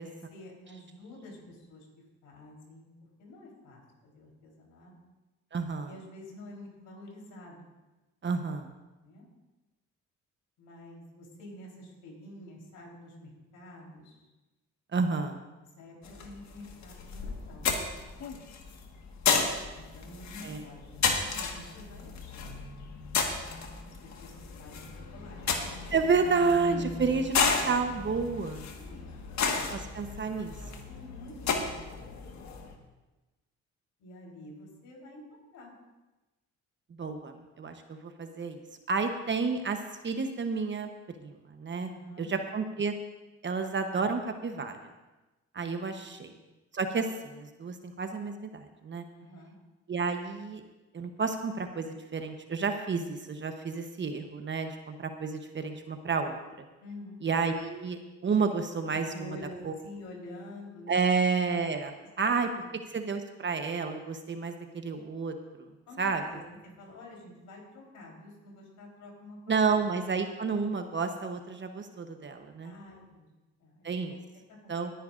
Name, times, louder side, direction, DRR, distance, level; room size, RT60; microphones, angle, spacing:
voice 1, 0.0-1.9 2.2-2.9 3.2-4.9 5.9-7.7 9.0-9.3 10.6-14.3 15.8-17.7 19.7-22.6 23.9-24.3 24.6-25.4 28.8-29.4 29.8-32.0 34.0-35.2 35.5-35.7 41.9-42.3 45.9-46.5 49.1-49.6 56.8-57.2 58.9-61.2 62.5-62.7 65.9-66.0 66.3-69.8 72.6-73.3 73.6-73.9 74.6-74.9, left 1 dB, 85° left, -1 dB, 3.8 m, -48 dB
voice 2, 5.5-5.9 8.2-8.7 14.9-15.4 20.4-20.6 25.9-28.7 29.7-30.5 37.0-38.6 38.9-39.8 40.0-40.9 41.2-41.9 42.2-42.9 43.4-44.8 45.5-46.3 46.7-49.0 49.9-50.6 50.9-56.4 57.2-59.4 59.6-59.7 60.9-62.5 62.9-65.3 66.0-66.2 69.5-72.7 73.8-74.2 74.7-74.9, right 5 dB, 40° right, 6 dB, 0.9 m, -30 dB
sound 1, 16.0-32.7, left 5 dB, 65° left, 1.6 m, -33 dB
20.0 x 10.0 x 2.5 m, 1.1 s
cardioid pair, 90°, 30 cm